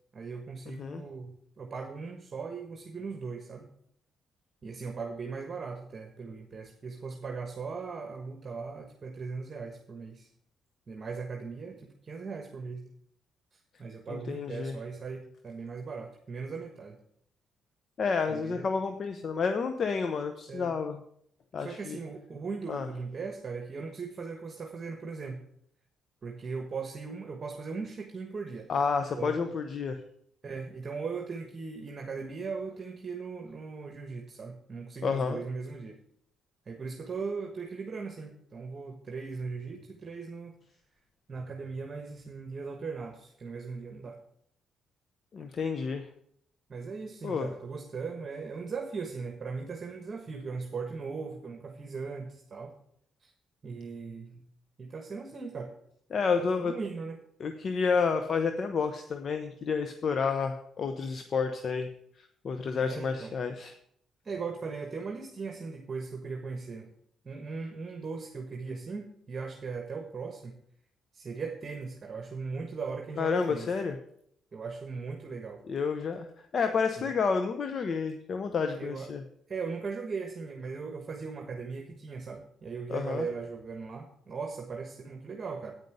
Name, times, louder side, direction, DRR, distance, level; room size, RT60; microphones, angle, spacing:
voice 1, 0.1-3.7 4.6-10.3 10.9-12.9 13.5-17.0 18.3-18.7 20.5-20.7 21.6-25.4 26.2-28.7 29.1-29.3 30.4-36.0 36.7-40.5 41.3-44.2 46.7-52.7 53.2-53.3 53.6-54.4 54.8-55.8 56.4-57.2 62.8-63.3 64.2-66.9 67.2-70.6 71.1-73.7 74.5-75.6 77.0-77.1 78.8-79.1 79.5-85.8, right 4 dB, 40° right, 4 dB, 1.3 m, -38 dB
voice 2, 14.1-14.8 18.0-21.0 21.5-22.0 22.7-22.9 28.7-30.0 35.0-35.4 45.3-46.1 47.2-47.5 56.1-56.7 57.4-61.9 62.2-63.7 73.2-74.0 75.7-76.3 76.5-79.2 82.9-83.3, left 5 dB, 50° left, 7 dB, 0.8 m, -30 dB
9.2 x 5.3 x 7.8 m, 0.70 s
cardioid pair, 90°, 0 cm